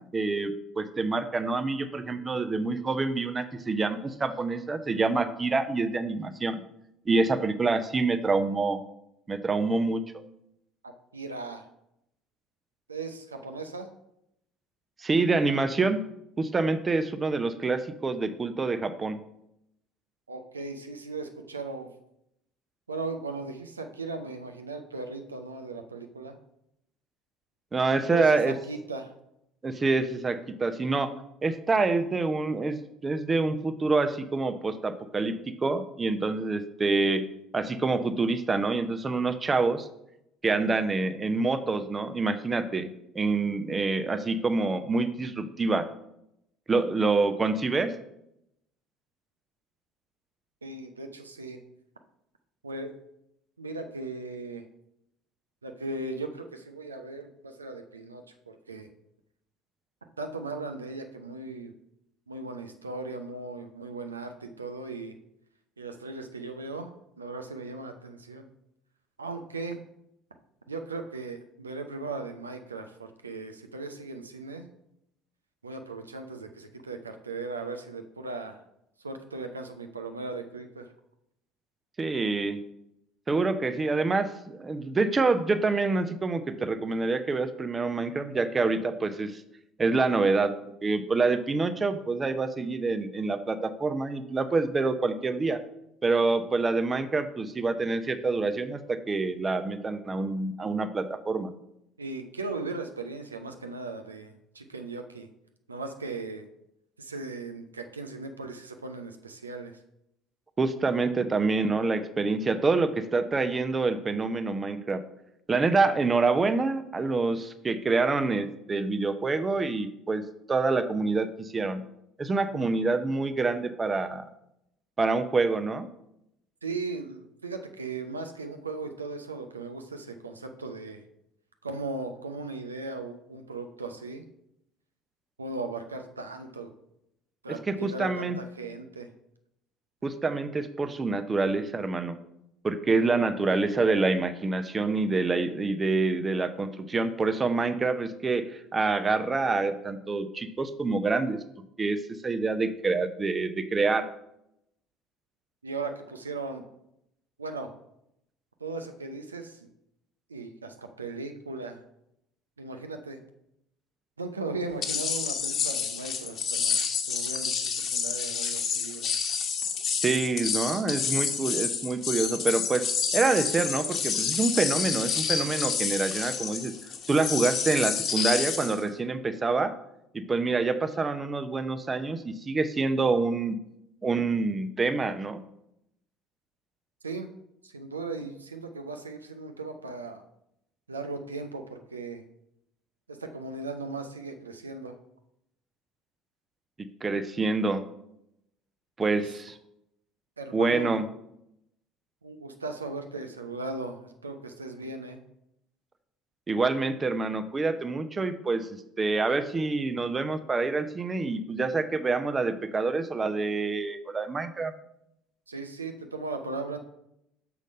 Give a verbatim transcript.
eh, pues te marca, ¿no? A mí yo, por ejemplo, desde muy joven vi una que se llama, es japonesa, se llama Akira y es de animación. Y esa película sí me traumó, me traumó mucho. Akira. ¿Es japonesa? Sí, de animación, justamente es uno de los clásicos de culto de Japón. Ok, sí, sí, lo he escuchado. Bueno, cuando dijiste Akira me imaginé el perrito, ¿no? De la película. No, Pero esa esa es es, Akita. sí, es exacta. Si no, esta es de un, es, es de un futuro así como postapocalíptico y entonces, este, así como futurista, ¿no? Y entonces son unos chavos que andan en, en motos, ¿no? Imagínate, en, eh, así como muy disruptiva. ¿Lo, lo concibes? Sí, de hecho sí. Pues, mira que la que yo creo que sí voy a ver va a ser la de Pinocho, porque tanto me hablan de ella que muy, muy buena historia, muy, muy buen arte y todo, y, y las trailers que yo veo, la verdad sí me llama la atención. Aunque yo creo que veré primero la de Minecraft, porque si todavía sigue en cine, voy a aprovechar antes de que se quite de cartelera, a ver si de pura suerte todavía alcanzo mi palomera de Creeper. Sí, seguro que sí. Además, de hecho, yo también así como que te recomendaría que veas primero Minecraft, ya que ahorita pues es, es la novedad. Porque, pues la de Pinocho, pues ahí va a seguir en, en la plataforma y la puedes ver cualquier día. Pero pues la de Minecraft, pues sí va a tener cierta duración hasta que la metan a, un, a una plataforma. Y quiero vivir la experiencia, más que nada, de Chicken Jockey. No más que, dicen que aquí en Cinépolis sí se ponen especiales. Justamente también, ¿no? La experiencia, todo lo que está trayendo el fenómeno Minecraft. La neta, enhorabuena a los que crearon este, el videojuego y pues toda la comunidad que hicieron. Es una comunidad muy grande para, para un juego, ¿no? Sí, fíjate que más que un juego y todo eso, lo que me gusta es el concepto de cómo, cómo una idea o un producto así pudo abarcar tanto, Es tra- que llegar a tanta justamente, gente. justamente es por su naturaleza, hermano, porque es la naturaleza de la imaginación y de la, y de, de la construcción. Por eso Minecraft es que agarra a tanto chicos como grandes, porque es esa idea de, crea- de, de crear. Y ahora que pusieron, bueno, todo eso que dices y hasta película, imagínate, nunca me había imaginado una película de Minecraft cuando que me hubieran dicho en secundaria o algo así. O- Sí, ¿no? Es muy, cu- es muy curioso, pero pues era de ser, ¿no? Porque pues es un fenómeno, es un fenómeno generacional, como dices. Tú la jugaste en la secundaria cuando recién empezaba y pues mira, ya pasaron unos buenos años y sigue siendo un, un tema, ¿no? Sí, sin duda, y siento que va a seguir siendo un tema para largo tiempo porque esta comunidad nomás sigue creciendo. Y creciendo. Pues Pues hermano, bueno, un gustazo haberte saludado. Espero que estés bien, ¿eh? igualmente, hermano, cuídate mucho y pues este, a ver si nos vemos para ir al cine y pues ya sea que veamos la de Pecadores o la de, o la de Minecraft. Sí, sí, te tomo la palabra.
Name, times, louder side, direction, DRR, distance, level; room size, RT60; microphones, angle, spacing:
voice 1, 0.1-6.6 7.1-8.8 9.3-10.0 15.0-16.0 16.4-19.2 27.7-28.5 29.6-31.1 31.4-37.2 37.5-39.9 40.4-45.9 46.7-47.9 82.0-82.6 83.3-89.4 89.8-90.5 90.8-95.6 96.0-101.5 110.6-115.0 115.5-121.8 122.2-124.2 125.0-125.9 137.7-138.4 140.0-142.2 142.6-151.4 151.8-154.1 170.0-172.9 173.1-176.7 177.1-179.7 180.1-183.6 184.0-185.4 196.8-197.8 199.0-199.6 200.5-201.0 206.5-214.7, right 3 dB, 25° right, 10 dB, 0.7 m, -27 dB
voice 2, 10.8-11.7 12.9-13.9 20.3-21.9 22.9-26.4 28.1-29.1 50.6-51.6 52.6-52.9 53.6-54.7 55.6-58.9 60.2-61.7 62.3-65.1 65.8-66.9 67.2-68.5 69.2-69.8 70.7-74.7 75.6-78.6 79.0-80.9 102.0-105.3 105.7-106.5 107.0-109.8 126.6-131.0 131.6-134.2 135.4-136.7 137.4-139.1 155.6-156.6 157.4-157.7 158.6-159.7 160.3-161.8 162.6-163.2 164.2-169.1 187.0-187.3 187.6-190.2 190.9-192.2 193.1-195.0 199.1-199.2 200.4-201.0 202.2-205.2 215.5-216.8, right 3 dB, 85° right, 7 dB, 0.5 m, -37 dB
sound 1, 164.8-178.8, left 6 dB, 45° left, 1.3 m, -29 dB
6.4 x 5.0 x 5.3 m, 0.78 s
figure-of-eight pair, 60°, 0 cm